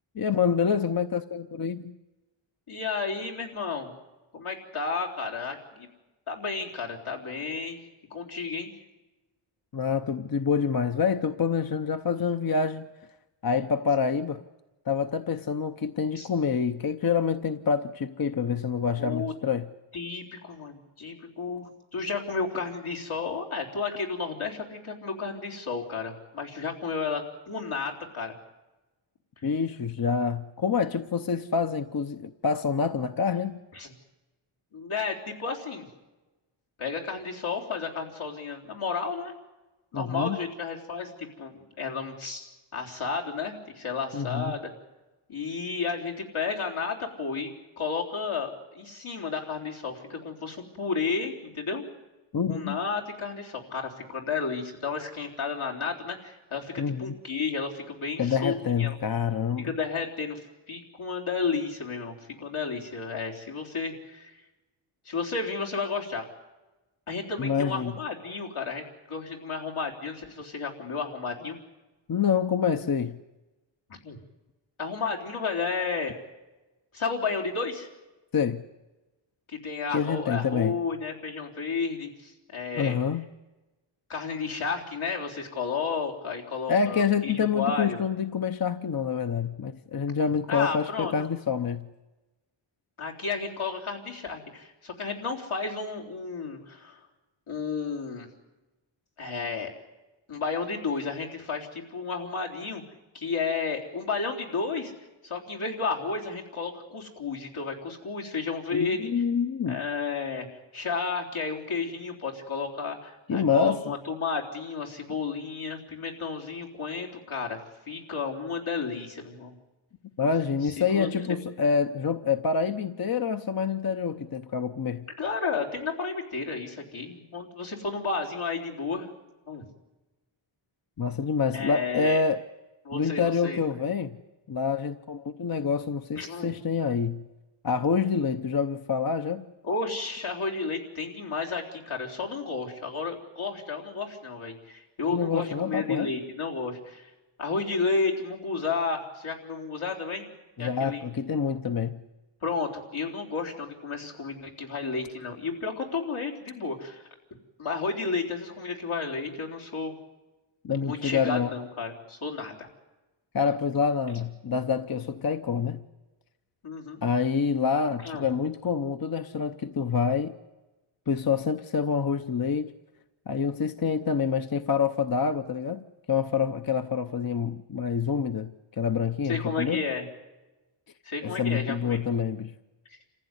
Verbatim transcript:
E aí, mano, beleza? Como é que tá as coisas por aí? E aí, meu irmão? Como é que tá, cara? Aqui tá bem, cara, tá bem. E contigo, hein? Ah, tô de boa demais. Véi, tô planejando já fazer uma viagem aí pra Paraíba. Tava até pensando no que tem de comer aí. O que é que geralmente tem de prato típico aí pra ver se eu não vou achar muito O estranho? típico, mano, típico. Tu já comeu carne de sol? É, tu aqui do Nordeste, aqui já comeu carne de sol, cara. Mas tu já comeu ela com nata, cara. Bicho, já. Como é? Tipo, vocês fazem, cozi... passam nata na carne, né? É, tipo assim. Pega a carne de sol, faz a carne de solzinha na moral, né? Normal, do jeito Uhum, que a gente faz, tipo, ela um assada, né? Tem que ser ela uhum. assada. E a gente pega a nata, pô, e coloca em cima da carne de sol. Fica como se fosse um purê, entendeu? Com Uhum, nata e carne de sol. Cara, fica uma delícia. Dá uma esquentada na nata, né? Ela fica tipo um uhum. queijo, ela fica bem Fica soltinha. derretendo, Ela fica caramba. derretendo. Fica uma delícia, meu irmão. Fica uma delícia. É, se você, se você vir, você vai gostar. A gente também tem um Imagina. arrumadinho, cara. A gente gosta de comer arrumadinho. Não sei se você já comeu arrumadinho. Não, como é isso aí? Arrumadinho, velho, é. Sabe o baião de dois? Sei. Que tem Que a gente arro- tem também. arroz, né? Feijão verde, é, Aham. carne de charque, né? Vocês colocam, aí É que a coloca gente não tem queijo muito coalho. costume de comer charque, não, na verdade. Mas a gente geralmente coloca, Ah, acho que é carne pronto. de sol mesmo. Aqui a gente coloca carne de charque. Só que a gente não faz um, um, um, é, um baião de dois. A gente faz tipo um arrumadinho, que é um baião de dois, só que em vez do arroz a gente coloca cuscuz. Então vai cuscuz, feijão verde, Hum, é, charque, aí um queijinho pode se colocar. que Aí coloca massa. uma tomatinho, uma cebolinha, pimentãozinho, coentro, cara. Fica uma delícia, meu irmão. Imagina. Isso Se aí é tipo, você. é, Jo- é Paraíba inteira ou é só mais no interior que tem pro cabo comer? Cara, tem na Paraíba inteira isso aqui. Quando você for num barzinho aí de boa, hum, Massa demais. Lá, é, é, do você, interior que você. eu venho, lá a gente come muito negócio, não sei se vocês têm aí. Arroz de leite, tu já ouviu falar já? Oxe, arroz de leite tem demais aqui, cara. Eu só não gosto. Agora, gostar, eu não gosto não, velho. Tu Eu não não gosto de gosta não, comida papo de reto? leite, não gosto. Arroz de leite, munguzá. Você já comeu munguzá também? É Já, aquele. aqui tem muito também. Pronto. Eu não gosto não de comer essas comidas que vai leite, não. E o pior é que eu tomo leite, de boa. Mas arroz de leite, essas comidas que vai leite, eu não sou Não é muito muito chegado chegado, não, não. cara. Sou nada. Cara, pois lá na, da cidade que eu sou de Caicó, né? Uhum. Aí lá, tipo, é muito comum, todo restaurante que tu vai, o pessoal sempre serve um arroz de leite. Aí eu não sei se tem aí também, mas tem farofa d'água, tá ligado? Que é uma farofa, aquela farofazinha mais úmida, aquela branquinha, Sei já como é que comeu? é. Sei como é Essa é que é, muito já boa comi. também, bicho.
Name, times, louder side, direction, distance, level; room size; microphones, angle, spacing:
voice 1, 0.1-1.9 9.7-12.9 13.4-14.4 14.9-19.7 29.4-33.6 39.9-40.4 44.1-44.6 52.3-52.8 56.8-57.2 58.2-59.7 67.4-67.9 72.1-73.2 78.3-78.6 79.9-80.8 82.8-83.3 86.7-91.9 108.7-109.8 113.3-113.9 120.2-125.1 131.0-132.4 132.9-134.2 134.5-137.3 137.6-139.5 145.1-146.1 150.6-152.0 160.6-161.5 163.3-165.8 167.0-170.3 171.1-172.7 173.3-179.9 181.2-182.6, left 6 dB, 45° left, 0.8 m, -27 dB
voice 2, 2.7-3.9 4.3-5.9 6.3-7.8 8.1-8.7 16.1-16.3 19.0-19.3 19.9-28.4 33.7-33.9 34.7-35.9 36.8-39.3 39.9-44.7 45.3-47.5 47.8-51.8 52.5-59.0 59.6-60.4 60.7-64.4 65.0-66.3 67.1-71.6 74.0-74.2 74.8-76.1 76.9-77.9 79.5-83.0 84.1-88.0 90.2-91.1 93.0-97.0 97.5-98.3 99.2-99.7 100.3-102.8 103.1-104.9 105.2-109.2 109.7-110.5 110.7-119.5 120.6-121.1 125.2-129.1 129.5-129.6 131.5-132.2 132.9-133.6 136.2-136.5 139.6-147.1 147.4-150.3 150.6-151.0 152.4-157.1 157.6-160.0 160.8-162.7 166.6-167.0 168.0-168.3 179.2-180.1 181.0-182.0 182.9-183.0, left 4 dB, 80° left, 4.0 m, -32 dB
27.5 x 15.5 x 9.8 m
wide cardioid pair, 85°, 48 cm